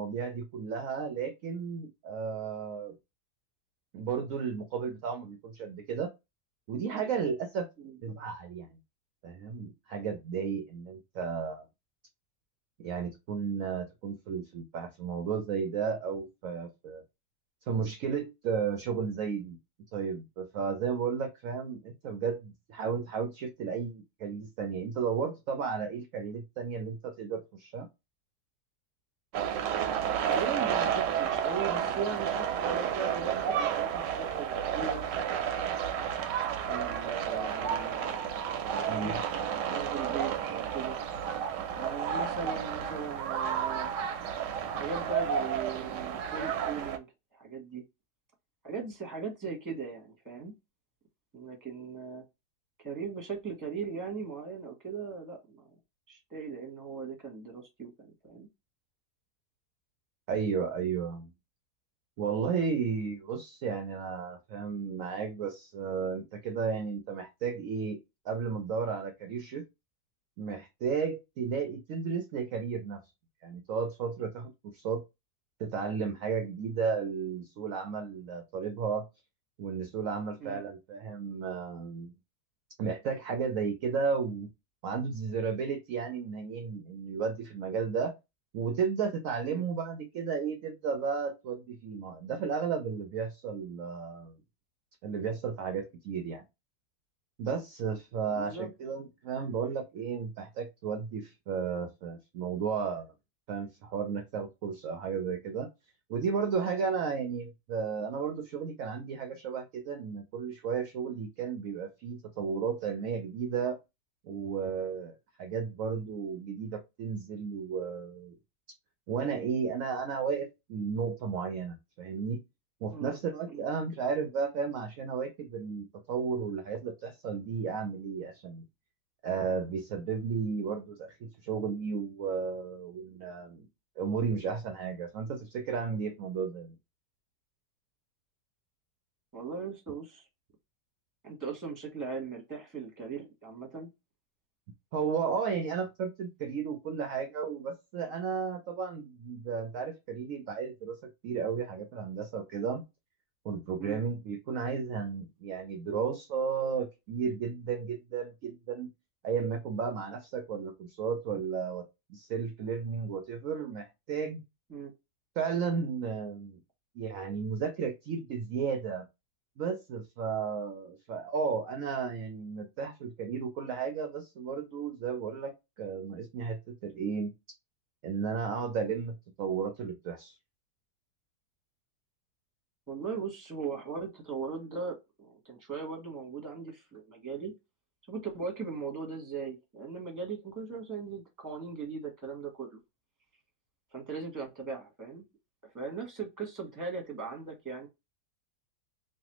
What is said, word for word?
المواضيع دي كلها، لكن آه برضو المقابل بتاعهم ما بيكونش قد كده. ودي حاجة للأسف بتزعل يعني، فاهم؟ حاجة تضايق إن أنت يعني تكون تكون في ال- في ال- في موضوع زي ده، أو في في في مشكلة آه، شغل زي دي. طيب، فزي ما بقول لك، فاهم؟ أنت بجد حاول تحاول تشفت لأي كارير ثانية. أنت دورت طبعا على إيه الكارير التانية اللي أنت تقدر تخشها؟ والله ما شفتش قوي، بس يعني شفت حاجات كده في الواحد بيشوفها في شركة تقريبا. ال- مم. شغل البيت أو كده. أو مثلا مثلا آه، حاجات بقى زي كول تريننج، الحاجات دي، حاجات زي حاجات زي كده يعني، فاهم؟ لكن آه، كارير بشكل كارير يعني معين أو كده، لأ، ما- مش لاقي، لأن هو ده كان دراستي وكان فاهم. أيوه، أيوه. والله بص، يعني انا فاهم معاك، بس آه، انت كده يعني انت محتاج ايه قبل ما تدور على كارير شيفت؟ محتاج تلاقي تدرس لكارير نفسه، يعني تقعد فترة تاخد كورسات، تتعلم حاجة جديدة سوق العمل طالبها، وان سوق العمل مم. فعلا فاهم آه، محتاج حاجة زي كده، و... وعنده desirability، يعني ان ايه ان يودي في المجال ده، وتبدأ مم. تتعلمه بعد كده ايه تبدأ بقى تودي فيه. ما ده في الأغلب اللي بيحصل آه، اللي بيحصل في حاجات كتير يعني. بس فعشان بالظبط. كده انت فاهم بقول لك ايه، انت محتاج تودي في في في موضوع، فاهم؟ في حوار انك تاخد كورس او حاجة زي كده. ودي برضو حاجة انا يعني في انا برضو في شغلي كان عندي حاجة شبه كده، ان كل شوية شغلي كان بيبقى فيه تطورات علمية جديدة، وحاجات برضو جديدة بتنزل، و... وانا ايه انا انا واقف في نقطة معينة، فاهمني؟ وفي مم. نفس الوقت مم. انا مش عارف بقى، فاهم؟ عشان اواكب التطور والحاجات اللي بتحصل دي اعمل ايه، عشان آه بيسبب لي برضو تأخير في شغلي، و... وان آه، اموري مش احسن حاجة. فانت تفتكر اعمل ايه في موضوع زي ده؟ والله يا اسطى بص، انت اصلا بشكل عام مرتاح في الكارير عامة؟ هو اه يعني انا اخترت الكارير وكل حاجة، وبس انا طبعا ب- انت عارف كاريري بعيد دراسة كتير قوي، حاجات الهندسة وكده، مم. والبروجرامينج بيكون عايز هن- يعني دراسة كتير جدا جدا جدا، ايا ما يكون بقى مع نفسك ولا كورسات ولا سيلف ليرنينج وات ايفر. محتاج مم. فعلا آم، يعني مذاكرة كتير بزيادة. بس ف فا اه انا يعني مرتاح في الكارير وكل حاجة، بس برضو زي ما بقول لك آه، ناقصني حتة الايه، ان انا اقعد الم التطورات اللي بتحصل. والله بص، هو حوار التطورات ده كان شوية برضو موجود عندي في مجالي. بس كنت بواكب الموضوع ده ازاي؟ لأن مجالي كان كل شوية مثلا ينزل قوانين جديدة، الكلام ده كله، فأنت لازم تبقى متابعها، فاهم؟ فنفس القصة بتهيألي هتبقى عندك يعني.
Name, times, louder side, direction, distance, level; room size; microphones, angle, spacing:
voice 1, 0.0-3.0 3.9-6.1 6.7-7.7 8.0-8.8 9.2-11.6 12.8-17.0 17.7-19.6 19.9-27.9 38.9-39.2 60.3-61.3 62.2-68.0 68.2-69.6 70.4-73.0 73.4-75.0 75.6-79.1 79.6-82.1 82.8-84.5 84.8-88.2 88.5-94.3 95.0-96.4 97.4-103.1 103.5-105.7 106.1-113.8 114.2-118.4 119.1-122.4 122.8-128.6 129.2-133.7 134.0-136.8 144.9-152.8 153.4-158.9 159.2-161.8 162.1-164.4 165.4-166.6 167.0-169.0 169.6-177.3 178.0-180.4, right 6 dB, 65° right, 0.8 m, -33 dB
voice 2, 7.8-8.1 30.2-35.7 36.6-38.5 38.9-39.1 39.7-41.0 41.8-43.9 44.7-47.1 47.3-47.8 48.6-50.6 51.3-52.2 52.8-55.7 56.1-58.5 80.4-80.6 89.4-89.6 98.3-98.7 122.9-123.2 123.5-123.6 139.3-140.3 141.2-143.9 153.8-154.0 164.7-164.9 182.9-187.5 188.1-192.8 193.9-195.2 195.6-197.9, right 5 dB, 15° right, 1.0 m, -39 dB
sound 1, 29.3-47.0, right 9 dB, 90° right, 1.3 m, -31 dB
3.2 x 2.4 x 2.9 m
omnidirectional pair, 1.8 m